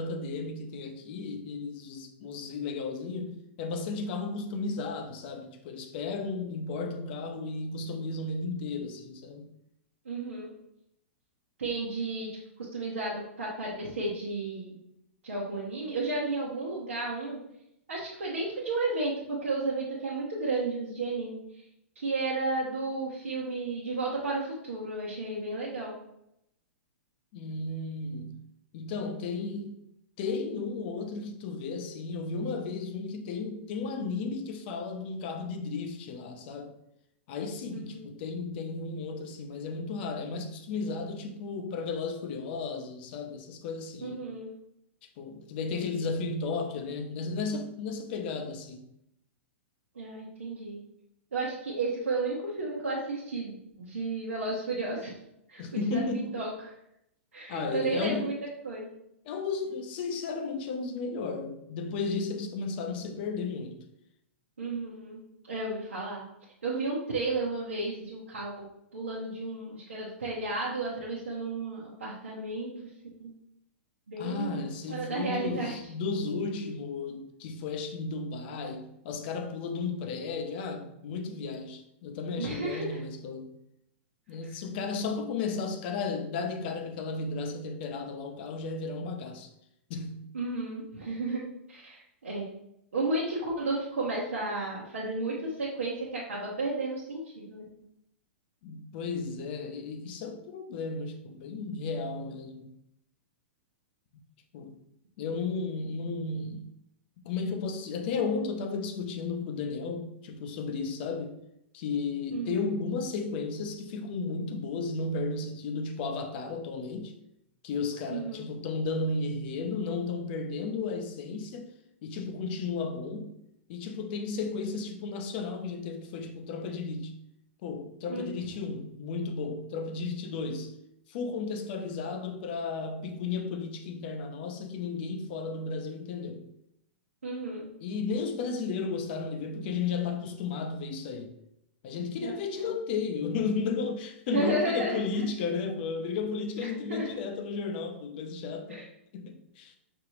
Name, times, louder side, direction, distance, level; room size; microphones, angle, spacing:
voice 1, 0.0-9.5 27.3-28.5 28.7-29.8 30.2-36.7 37.3-44.2 45.2-48.9 55.6-56.3 57.5-58.3 59.3-63.8 74.2-83.5 84.3-89.5 89.9-90.3 98.6-102.7 104.5-104.7 105.2-106.7 107.2-111.4 111.7-117.1 117.6-121.7 122.0-123.3 123.7-127.2 127.6-130.7 131.1-136.5 137.8-141.3 141.8-148.8 149.1-149.8, left 4 dB, 50° left, 0.7 m, -34 dB
voice 2, 10.0-10.5 11.6-12.3 12.7-14.8 15.2-17.4 17.9-21.4 22.0-25.9 37.7-38.1 44.0-44.5 49.9-50.8 51.3-55.1 55.5-56.7 57.3-58.3 58.6-58.9 64.6-65.2 65.5-66.2 66.6-68.7 68.9-72.9 73.2-73.3 74.1-75.8 82.4-83.0 84.4-84.5 90.3-91.4 91.7-92.5 92.9-97.6 112.3-112.6 118.1-118.5 128.1-128.3 137.2-137.7 142.2-142.3 142.6-142.7 144.3-145.0 146.9-147.1 148.7-148.8, right 2 dB, 85° right, 0.9 m, -33 dB
5.3 x 2.8 x 3.0 m
hypercardioid pair, 110°, 7 cm